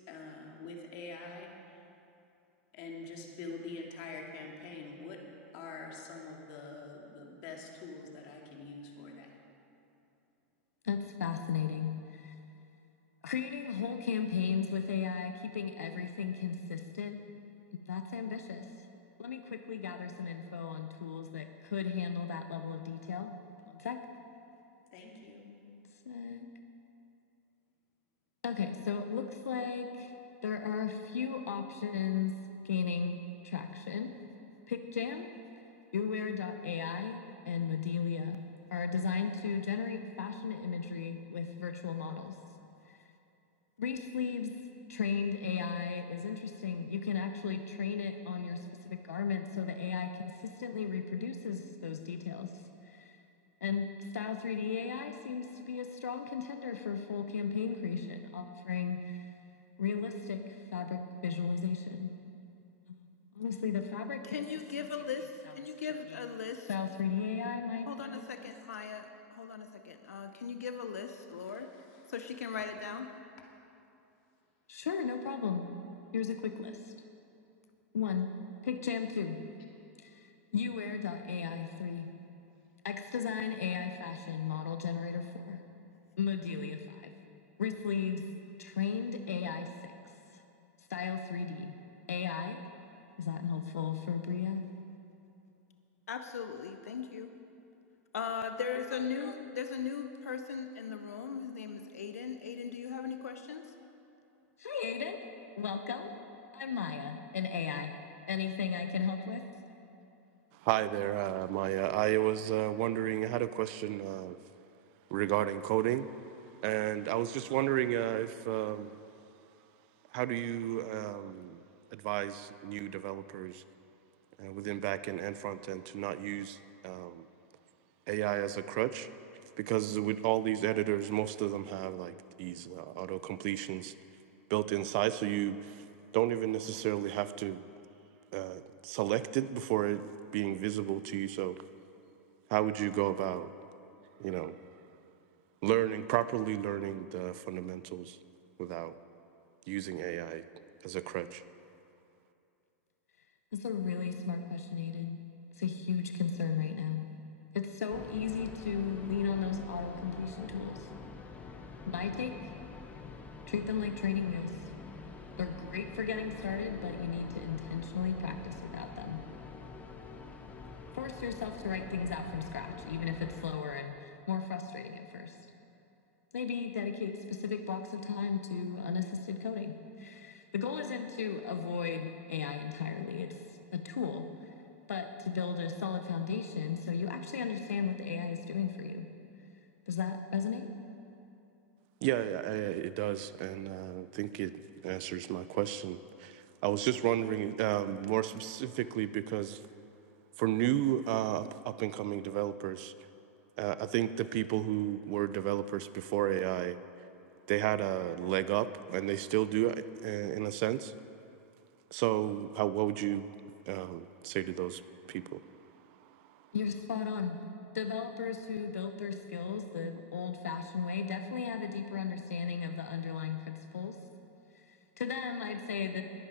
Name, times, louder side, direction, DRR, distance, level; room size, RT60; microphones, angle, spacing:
voice 1, 0.1-1.8 2.7-5.2 5.5-9.3 24.9-25.4 71.4-72.1, left 3 dB, 50° left, 1 dB, 2.6 m, -45 dB
voice 2, 10.8-12.3 13.2-17.2 17.7-18.7 19.2-23.3 23.7-24.0 25.4-26.5 28.4-30.1 30.4-32.4 32.6-34.1 34.7-35.3 35.9-38.4 38.7-42.4 42.9-43.0 43.8-44.6 44.9-52.5 52.8-53.2 53.6-59.3 59.8-62.1 62.9-69.1 69.4-71.7 72.1-73.1 74.7-75.7 76.1-76.9 77.9-78.3 78.6-79.4 80.0-82.1 82.8-85.6 86.2-87.1 87.6-88.3 88.6-89.9 90.9-91.8 92.1-92.6 93.2-94.6 96.1-97.3 98.1-103.7 104.6-105.2 105.6-106.1 106.5-107.9 108.3-109.4 153.5-155.2 155.6-157.1 157.5-160.9 161.9-162.5 163.5-164.6 165.4-169.2 170.9-175.4 176.3-183.4 183.7-184.3 184.9-189.1 189.9-190.7 216.5-217.4 217.7-224.0 224.5-224.6 225.0-226.0, left 6 dB, 85° left, 7 dB, 0.8 m, -35 dB
voice 3, 110.6-114.4 115.1-116.1 116.6-119.0 120.1-121.6 121.9-123.6 124.4-126.6 126.8-127.3 128.1-129.1 129.6-133.9 134.5-135.8 136.1-137.6 138.3-140.0 140.3-141.6 142.5-143.5 144.2-144.6 145.6-148.2 148.6-148.9 149.7-150.4 150.8-151.4 192.0-194.5 194.8-199.6 200.4-202.9 203.6-206.8 207.5-210.9 211.9-213.3 213.7-214.8 215.1-215.4 219.8-219.9, right 14 dB, 55° right, 15 dB, 0.5 m, -32 dB
sound 1, 157.9-173.4, left 4 dB, 20° left, 1.2 m, -47 dB
20.5 x 8.8 x 5.0 m, 2.8 s
hypercardioid pair, 110°, 8 cm